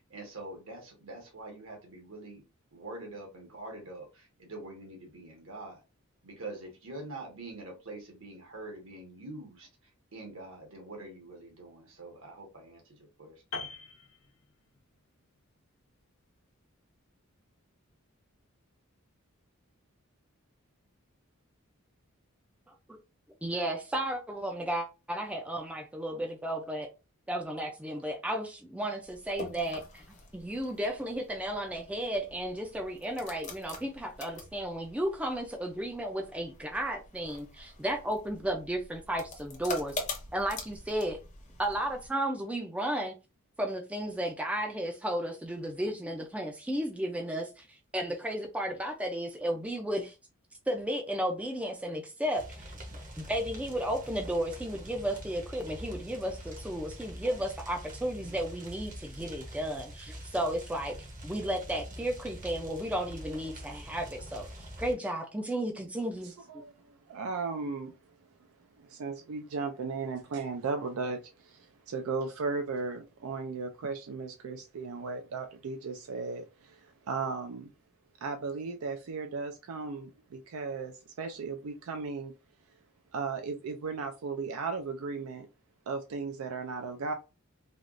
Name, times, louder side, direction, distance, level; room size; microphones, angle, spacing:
voice 1, 0.0-2.4 2.7-5.8 6.2-9.7 10.1-13.7, right 2 dB, 65° right, 1.2 m, -45 dB
Piano, 13.5-15.0 15.2-15.5, left 4 dB, 75° left, 0.7 m, -42 dB
voice 2, 23.4-26.9 27.3-30.0 30.3-40.0 40.3-41.2 41.6-43.1 43.6-50.2 50.7-52.8 53.2-61.0 61.2-64.5 64.8-66.3, right 1 dB, 5° right, 0.3 m, -33 dB
sound 1, 29.0-42.1, left 3 dB, 35° left, 0.6 m, -45 dB
sound 2, 52.4-64.9, equal, 40° right, 0.8 m, -45 dB
voice 3, 66.5-68.0 68.8-77.7 78.2-82.3 83.1-85.5 85.9-87.1, right 4 dB, 85° right, 0.4 m, -36 dB
3.3 x 2.3 x 2.5 m
head